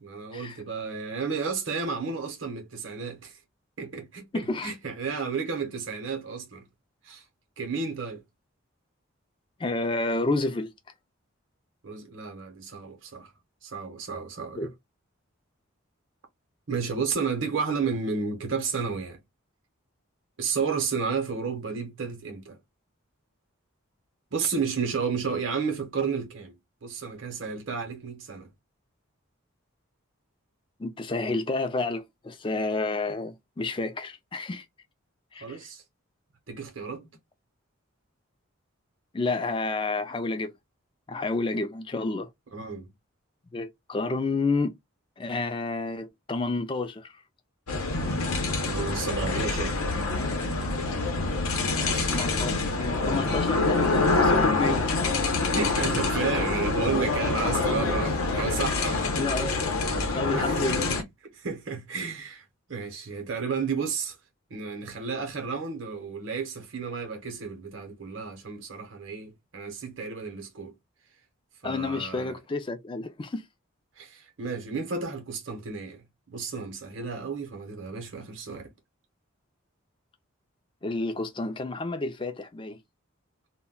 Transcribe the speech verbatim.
ما انا قلت بقى يعني يا اسطى هي معموله اصلا من التسعينات. يعني هي امريكا من التسعينات اصلا. كمين طيب؟ آه روزفلت. روز... لا لا دي صعبه بصراحه، صعبه صعبه صعبه جدا. ماشي بص انا اديك واحده من من كتاب ثانوي يعني. الثوره الصناعيه في اوروبا دي ابتدت امتى؟ بص مش مش مش يا عم في القرن الكام، بص انا كده سهلتها عليك مية سنه. انت سهلتها فعلا بس آه مش فاكر. خالص. هديك اختيارات. لا، هحاول اجيبها. هحاول اجيبها ان شاء الله. آه. القرن آه تمنتاشر. سبعتاشر. تمنتاشر ده اللي كان اكتشفوا البيض. انت فاهم انا بقول لك انا اصلا صح. لا، طب الحمد لله. ماشي تقريبا دي بص، ن- نخليها اخر راوند واللي هيكسب فينا ما يبقى كسب البتاعه دي كلها، عشان بصراحه انا ايه انا نسيت تقريبا السكور. ف انا مش فاكر، كنت لسه اسالك. ماشي مين فتح القسطنطينيه؟ بص انا مسهلها قوي فما تتغباش في اخر سؤال. القسطن كان محمد الفاتح باين.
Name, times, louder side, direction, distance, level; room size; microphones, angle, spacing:
voice 1, 0.0-3.4 3.8-6.6 7.0-7.3 7.6-8.2 11.8-13.3 13.6-14.7 16.7-19.2 20.4-22.6 24.3-26.5 26.8-28.5 35.4-35.8 36.5-37.1 42.5-42.9 48.6-49.8 51.9-52.3 55.5-59.1 60.3-61.1 61.3-64.2 64.5-70.7 71.6-72.4 74.0-78.7, right 5 dB, 60° right, 0.7 m, -32 dB
voice 2, 4.3-4.7 9.6-10.7 14.5-14.7 30.8-34.6 35.3-35.6 39.1-40.5 41.1-42.3 43.5-44.8 45.2-47.1 52.1-54.9 59.2-59.5 60.1-61.0 71.6-73.4 80.8-82.8, left 3 dB, 25° left, 0.3 m, -30 dB
sound 1, 47.7-61.0, left 3 dB, 80° left, 0.7 m, -26 dB
2.2 x 2.1 x 3.5 m
head